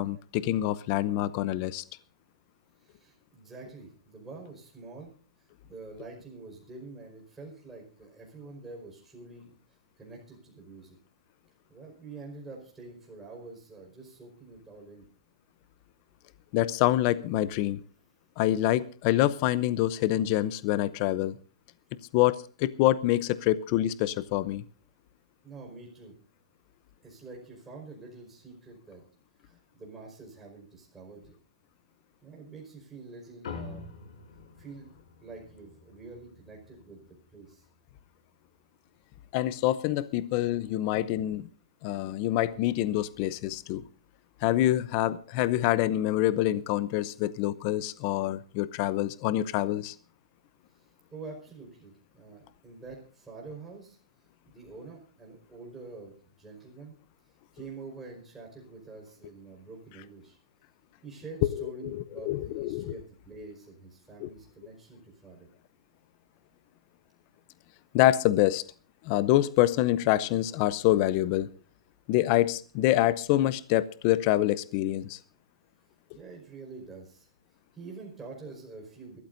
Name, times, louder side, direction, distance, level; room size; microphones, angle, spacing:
voice 1, 0.0-1.8 16.5-17.8 18.4-21.4 22.1-24.6 39.3-41.4 41.8-43.8 44.4-49.9 61.4-62.9 64.2-64.3 67.9-68.6 69.0-71.5 72.1-75.2, left 14 dB, 30° left, 0.7 m, -26 dB
voice 2, 2.8-5.1 5.4-9.5 10.0-11.0 11.7-15.0 25.4-26.1 27.0-29.1 29.4-31.4 32.2-33.8 34.6-34.9 35.2-37.0 37.3-37.7 50.7-54.0 54.4-57.0 57.5-60.4 61.0-65.5 76.1-77.3 77.7-79.2, right 3 dB, 10° right, 4.9 m, -46 dB
sound 1, 33.4-38.2, left 4 dB, 70° left, 5.6 m, -46 dB
24.0 x 13.5 x 2.7 m
hypercardioid pair, 160°, 3 cm